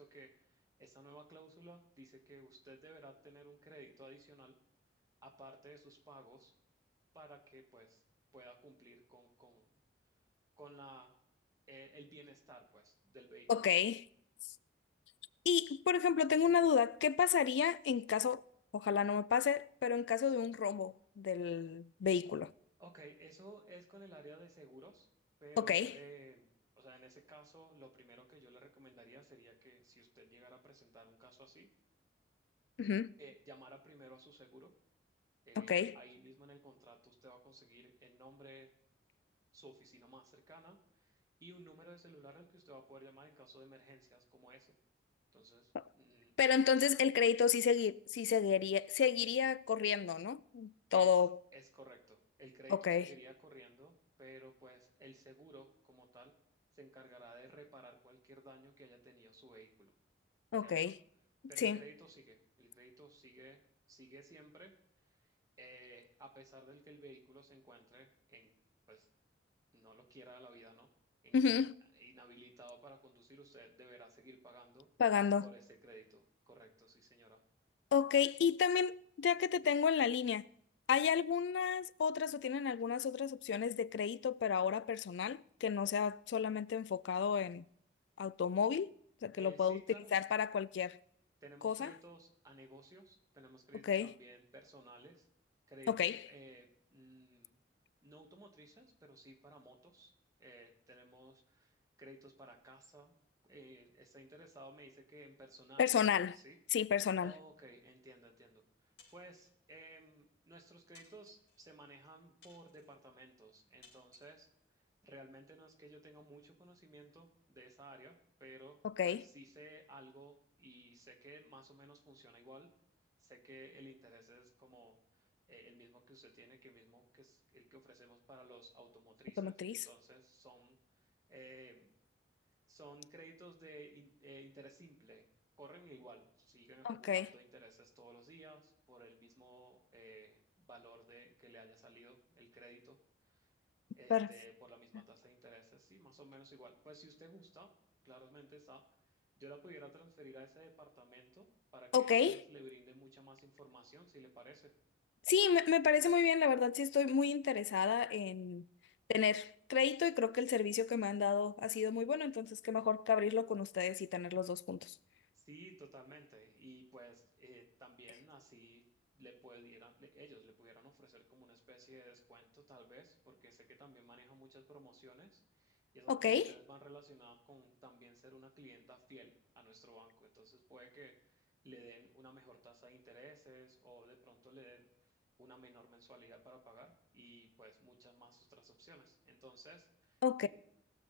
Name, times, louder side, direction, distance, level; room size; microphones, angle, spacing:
voice 1, 0.0-4.5 5.2-6.5 7.1-8.0 8.3-9.7 10.6-11.1 11.7-13.7 22.8-25.1 25.4-26.5 26.8-31.7 33.2-34.7 35.4-38.7 39.5-41.1 41.4-44.7 45.3-46.4 50.9-51.1 51.5-53.9 54.2-56.3 56.7-59.9 60.6-60.9 61.5-64.7 65.6-68.5 68.9-69.1 69.7-70.9 71.2-71.4 72.0-74.9 75.4-77.4 89.4-90.1 91.4-95.3 95.7-97.6 98.0-100.1 100.4-103.1 103.5-106.1 106.3-106.6 107.2-114.5 115.0-122.7 123.2-130.8 131.3-131.9 132.7-135.2 135.6-143.0 143.3-143.5 143.9-147.7 148.0-148.8 149.4-154.7 165.3-168.8 169.1-184.9 185.4-190.5, right 1 dB, 20° right, 1.7 m, -57 dB
voice 2, 13.5-14.0 15.5-18.4 18.7-22.5 25.6-25.9 32.8-33.1 35.6-36.0 45.7-45.8 46.4-51.4 52.7-53.1 60.5-61.0 61.6-61.8 71.3-71.7 75.0-75.5 77.9-80.5 80.9-87.6 88.2-88.9 89.2-89.8 90.1-91.0 91.6-91.9 93.8-94.1 95.9-96.2 105.8-106.4 106.7-107.3 118.8-119.2 129.4-129.8 136.8-137.3 144.1-144.3 151.9-152.4 155.3-158.6 159.1-164.9 176.1-176.5 190.2-190.5, left 7 dB, 85° left, 0.3 m, -32 dB
sound 1, 109.0-109.5 110.2-110.3 110.9-111.6 112.4-112.9 113.8-114.3, left 4 dB, 70° left, 4.4 m, -64 dB
20.0 x 7.2 x 4.1 m
head